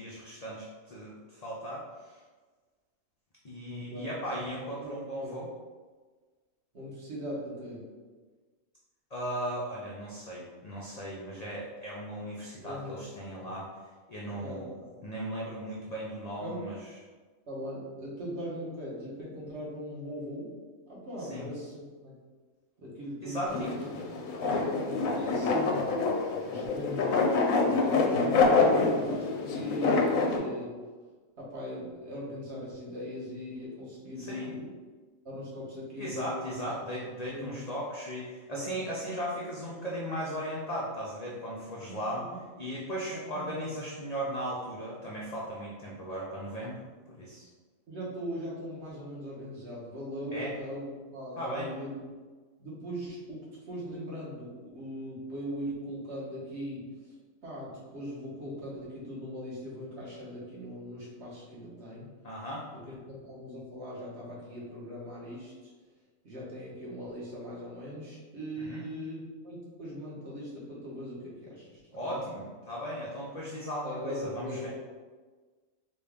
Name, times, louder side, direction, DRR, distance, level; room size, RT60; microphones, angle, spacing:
voice 1, 0.0-2.2 3.4-5.5 9.1-13.7 14.1-14.7 15.0-16.8 21.2-21.5 23.2-23.7 34.2-34.5 36.0-42.2 42.6-46.8 47.1-47.5 50.3-50.5 51.4-51.7 62.2-62.6 68.6-68.9 71.9-74.7, equal, 65° left, -5 dB, 0.4 m, -37 dB
voice 2, 3.7-4.1 4.3-4.4 4.8-4.9 5.2-5.3 6.7-7.9 12.6-13.0 13.4-13.5 14.2-15.0 16.4-16.6 17.5-20.5 20.9-22.1 22.8-23.6 24.4-26.0 26.4-27.4 27.7-30.8 31.4-34.6 35.2-36.6 37.3-37.6 38.5-38.7 41.9-42.4 43.1-43.5 47.9-52.1 52.6-57.1 57.4-62.1 62.7-65.7 66.2-72.3 73.8-74.7, equal, 55° right, -6 dB, 1.4 m, -40 dB
sound 1, 23.5-30.4, left 3 dB, 90° left, 1.0 m, -26 dB
4.0 x 2.3 x 3.4 m, 1.4 s
omnidirectional pair, 1.4 m